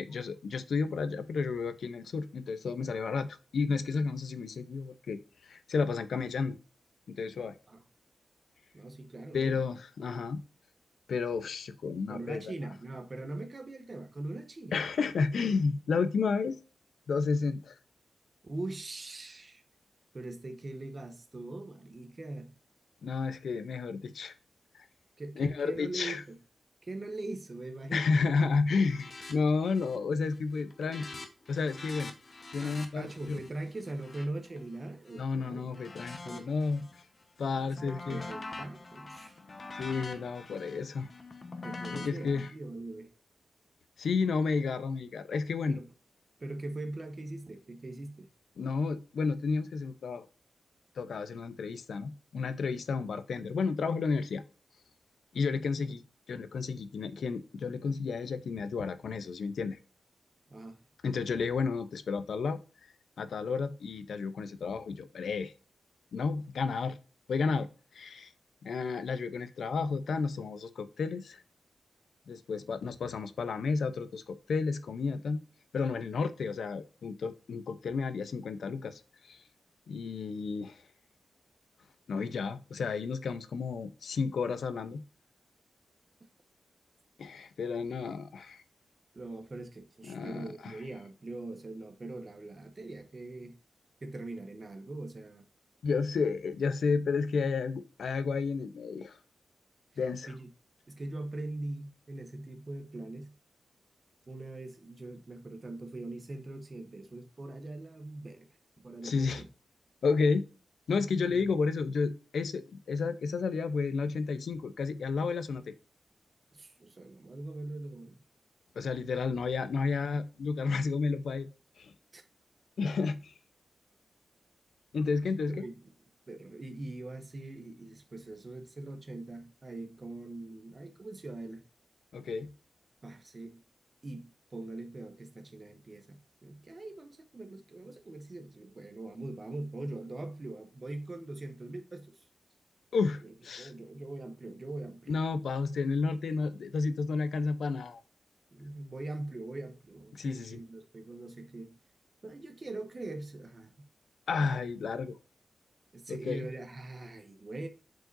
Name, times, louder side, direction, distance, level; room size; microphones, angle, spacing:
voice 1, 0.0-6.6 7.1-7.6 9.3-10.4 11.1-12.5 14.7-16.6 17.1-17.8 23.0-24.3 24.7-24.8 25.4-26.2 27.9-31.2 31.5-32.1 32.5-33.4 35.1-36.8 37.4-38.2 39.8-41.1 41.9-42.5 44.0-45.8 48.6-50.3 51.0-54.4 55.3-56.0 56.3-59.8 61.0-62.9 63.2-65.5 66.1-67.0 67.3-67.7 67.9-68.3 68.6-71.4 72.3-75.4 75.7-79.0 79.3-79.4 79.9-80.8 82.1-85.0 87.2-88.6 90.0-90.7 95.8-99.2 100.0-100.3 109.0-109.4 110.0-110.4 110.9-115.7 118.8-121.5 121.8-121.9 122.8-123.3 124.9-125.6 132.1-132.5 142.9-143.7 145.1-148.0 150.1-150.6 154.3-155.2 156.1-156.5, left 4 dB, 75° left, 0.6 m, -31 dB
voice 2, 8.7-9.6 12.1-14.8 18.4-19.6 20.1-22.5 25.2-26.3 26.8-28.1 32.6-35.7 36.0-36.5 37.6-39.4 41.6-43.1 45.7-45.9 46.4-48.3 60.5-60.8 89.1-93.6 94.0-95.4 100.3-100.5 100.9-103.3 104.3-108.5 108.8-109.5 111.0-111.5 116.5-118.2 122.1-122.2 125.5-125.7 126.3-131.6 133.0-133.6 134.0-142.1 143.2-145.2 148.5-151.7 152.2-153.7 155.9-157.7, right 2 dB, 30° right, 0.9 m, -42 dB
sound 1, 28.9-29.3 29.6-30.1 30.4-35.2 35.7-37.0 37.4-42.5, left 3 dB, 35° left, 1.0 m, -45 dB
7.6 x 4.9 x 2.6 m
wide cardioid pair, 165°, 0 cm